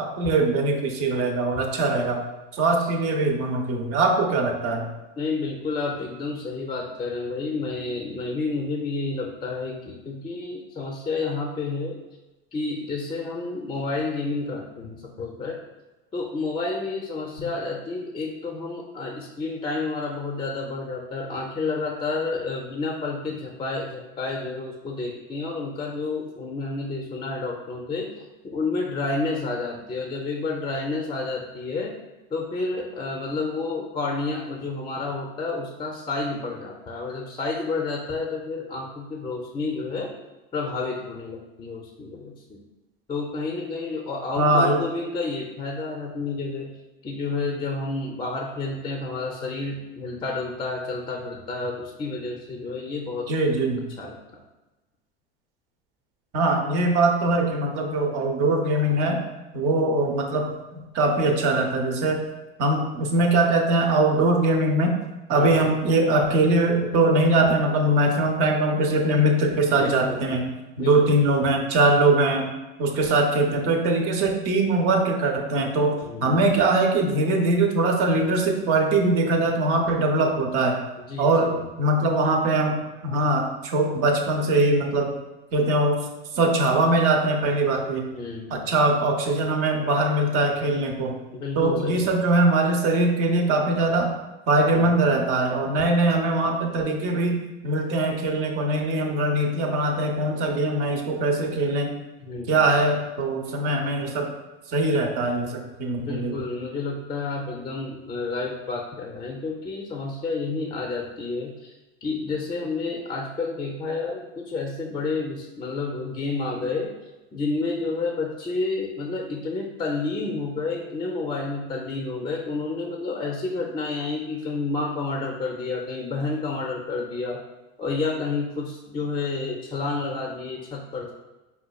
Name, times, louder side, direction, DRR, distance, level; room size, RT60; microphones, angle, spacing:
voice 1, 0.0-2.2 2.5-4.9 17.4-17.5 44.4-44.8 53.3-53.8 56.3-59.2 59.5-62.2 62.6-65.0 65.3-70.5 70.8-72.5 72.8-80.8 81.2-85.1 85.5-86.0 86.3-88.1 88.5-91.2 91.6-94.2 94.5-101.9 102.5-104.3 104.7-106.3, right 2 dB, 55° right, 2 dB, 0.7 m, -22 dB
voice 2, 5.2-12.0 12.5-15.6 16.1-31.9 32.3-40.1 40.5-42.6 43.1-46.7 47.0-53.3 54.0-54.2 65.3-65.7 69.8-70.2 70.8-71.1 76.0-76.5 81.1-81.6 88.1-88.7 91.3-92.1 94.7-95.0 102.2-102.6 106.1-111.8 112.0-116.9 117.3-127.4 127.8-131.1, left 3 dB, 15° left, 0 dB, 0.4 m, -30 dB
5.1 x 2.3 x 2.3 m, 1.1 s
hypercardioid pair, 100°, 29 cm